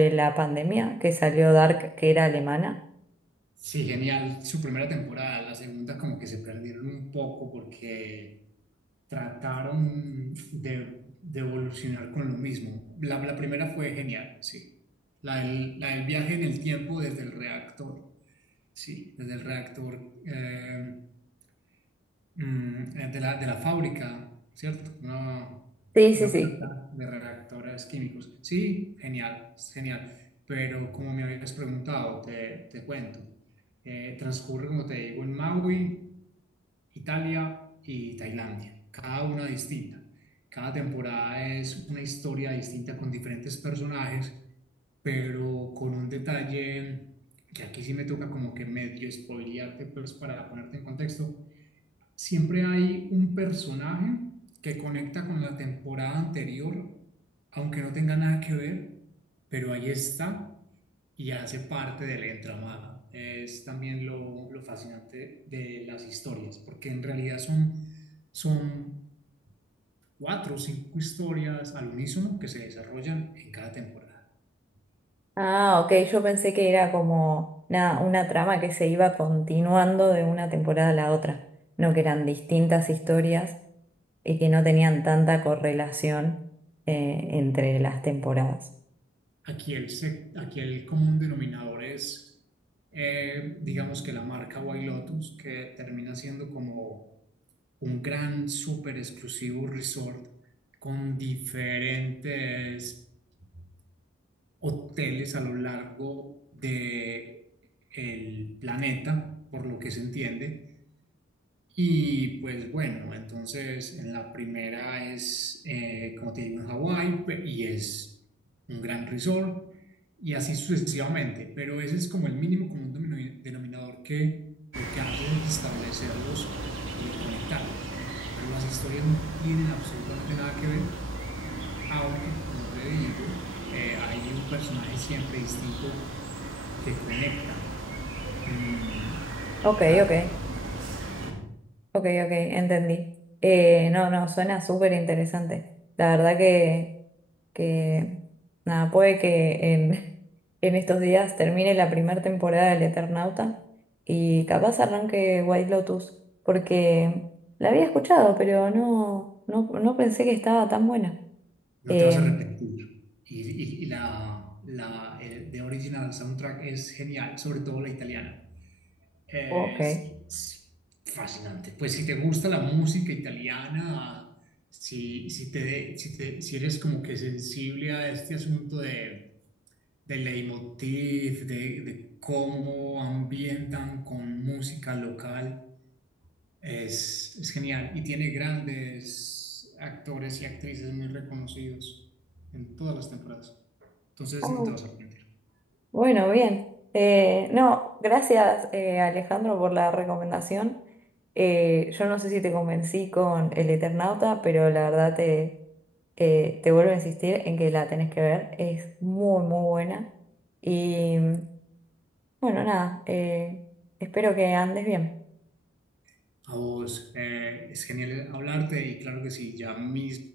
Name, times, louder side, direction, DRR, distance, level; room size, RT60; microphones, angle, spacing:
voice 1, 0.0-2.8 25.9-26.5 75.4-81.4 81.8-83.5 84.3-86.4 86.9-88.6 139.6-140.3 141.9-143.0 143.4-145.6 146.0-146.9 147.6-148.2 148.7-150.1 150.6-153.6 154.1-156.1 156.5-157.2 157.6-161.2 161.9-162.4 169.5-170.0 194.4-194.7 195.9-196.6 196.9-200.8 201.4-205.5 206.2-210.1 210.6-211.4 212.4-213.6 214.1-215.1, right 1 dB, 10° right, 9 dB, 0.5 m, -23 dB
voice 2, 3.6-8.3 9.1-14.6 15.2-18.0 18.8-21.0 22.4-24.3 24.6-25.6 26.1-30.2 30.5-33.3 33.8-36.0 37.0-38.7 39.0-40.0 40.5-44.3 45.0-47.0 47.5-51.3 52.2-54.3 54.6-56.9 57.5-58.9 59.5-60.5 61.2-67.8 68.3-69.0 70.2-74.2 89.4-92.2 92.9-97.0 97.8-100.2 100.8-102.9 104.6-107.4 107.9-110.6 111.7-118.1 118.7-119.6 120.2-124.4 124.8-126.5 126.9-127.9 128.4-131.0 131.9-136.1 136.8-137.7 138.5-139.2 139.8-140.1 140.5-140.8 141.2-141.5 161.8-162.9 163.3-168.3 169.3-169.9 170.3-170.6 171.1-174.3 174.8-179.2 180.1-185.6 186.6-191.9 192.5-193.5 193.8-193.9 194.2-195.2 216.5-220.2, right 2 dB, 60° right, 8 dB, 1.8 m, -32 dB
sound 1, 124.7-141.3, right 2 dB, 85° right, 2.8 m, -35 dB
17.5 x 12.0 x 4.3 m, 0.71 s
head